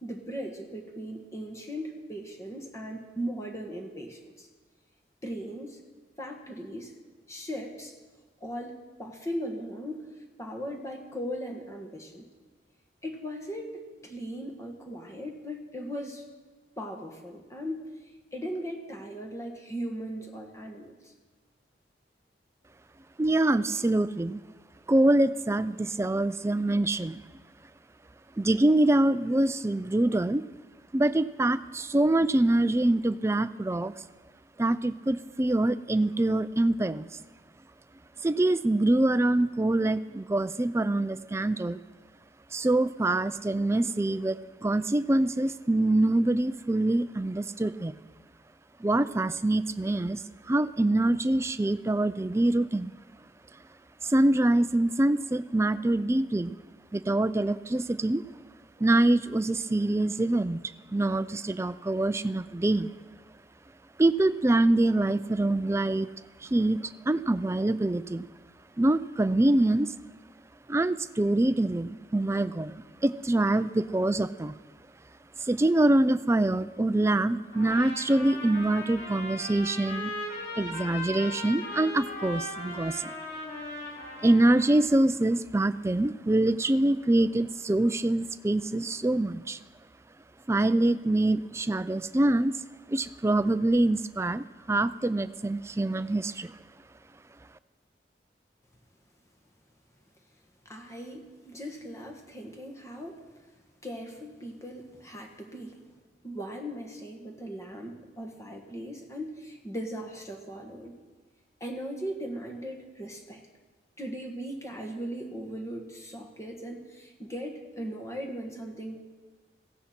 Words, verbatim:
the bridge between ancient patience and modern impatience. Trains, factories, ships, all puffing along, powered by coal and ambition. It wasn't clean or quiet, but it was powerful and it didn't get tired like humans or animals. Yeah, absolutely. Coal itself deserves a mention. Digging it out was brutal, but it packed so much energy into black rocks that it could fuel entire empires. Cities grew around coal like gossip around a scandal, so fast and messy with consequences nobody fully understood yet. What fascinates me is how energy shaped our daily routine. Sunrise and sunset mattered deeply. Without electricity, night was a serious event, not just a darker version of day. People planned their life around light, heat, and availability, not convenience and storytelling. Oh my god, it thrived because of that. Sitting around a fire or lamp naturally invited conversation, exaggeration, and of course, gossip. Energy sources back then literally created social spaces so much. Firelight made shadows dance, which probably inspired half the myths in human history. I just love thinking how careful people had to be. One mistake with a lamp or fireplace and disaster followed. Energy demanded respect. Today we casually overload sockets and get annoyed when something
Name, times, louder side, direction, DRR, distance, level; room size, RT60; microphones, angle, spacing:
voice 1, 0.0-4.5 5.2-5.8 6.2-6.9 7.3-7.9 8.4-12.3 13.0-16.3 16.8-21.1 100.6-105.8 106.2-110.9 111.6-113.4 114.0-119.0, equal, 15° left, 2 dB, 1.4 m, -38 dB
voice 2, 23.2-24.4 24.9-27.2 28.4-30.5 30.9-33.9 34.6-37.1 38.2-41.8 42.5-47.9 48.8-52.9 54.0-56.6 56.9-58.2 58.8-60.6 60.9-62.9 64.0-66.1 66.4-68.3 68.8-69.9 70.7-74.5 75.4-80.1 80.6-83.1 84.2-89.6 90.5-92.5 92.9-96.5, right 1 dB, 15° right, 14 dB, 0.4 m, -25 dB
Trumpet, 77.5-84.9, left 1 dB, 90° left, 5.5 m, -38 dB
16.5 x 16.0 x 4.3 m, 1.3 s
head